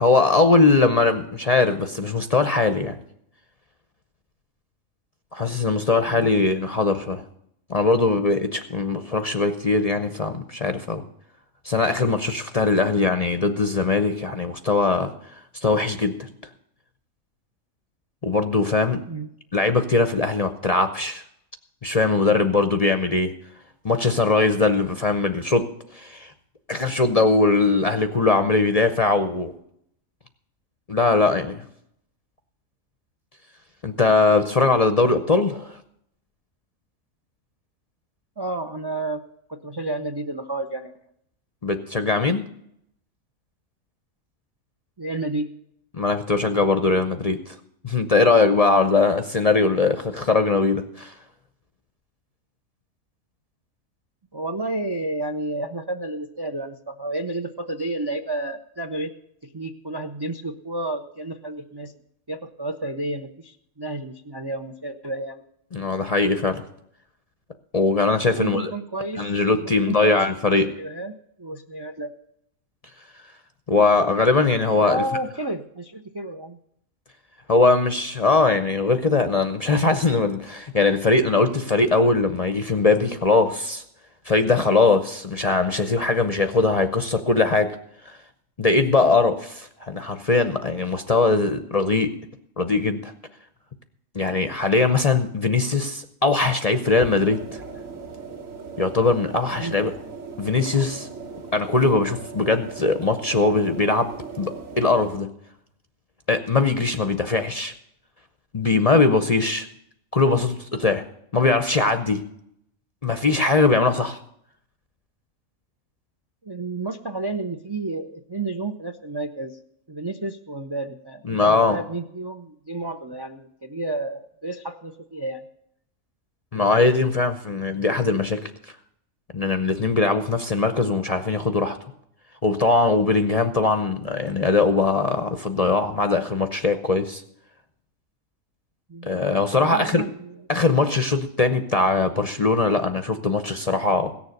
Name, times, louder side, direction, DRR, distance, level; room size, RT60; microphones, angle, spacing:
voice 1, 0.0-3.0 5.3-7.2 7.7-11.0 11.6-15.1 15.5-16.3 18.2-19.0 19.5-21.2 21.8-23.3 23.8-25.6 25.9-26.3 26.7-29.5 30.9-31.6 33.8-35.8 41.6-42.4 45.9-47.6 47.8-51.1 65.7-66.6 67.7-68.7 69.2-70.7 73.7-75.0 77.5-83.8 84.3-87.7 88.1-88.2 88.6-92.1 92.6-93.1 94.1-97.4 98.8-99.9 100.4-101.1 101.5-104.1 104.4-105.3 106.3-107.7 108.5-109.7 110.1-111.0 111.3-112.2 113.0-114.2 121.3-121.8 126.5-128.5 129.3-131.8 132.4-137.2 139.1-140.0 140.5-144.1, left 3 dB, 35° left, 8 dB, 0.6 m, -21 dB
voice 2, 38.4-39.2 39.5-40.9 45.0-45.5 54.3-59.1 59.4-61.9 62.3-65.4 68.3-69.3 69.6-72.1 74.8-76.6 99.6-99.7 116.4-119.6 119.9-125.4 138.9-139.1 139.6-140.4, right 2 dB, 30° right, 8 dB, 0.4 m, -31 dB
sound 1, 96.8-105.2, right 4 dB, 85° right, 2.5 m, -38 dB
17.0 x 7.1 x 6.5 m, 0.73 s
omnidirectional pair, 1.4 m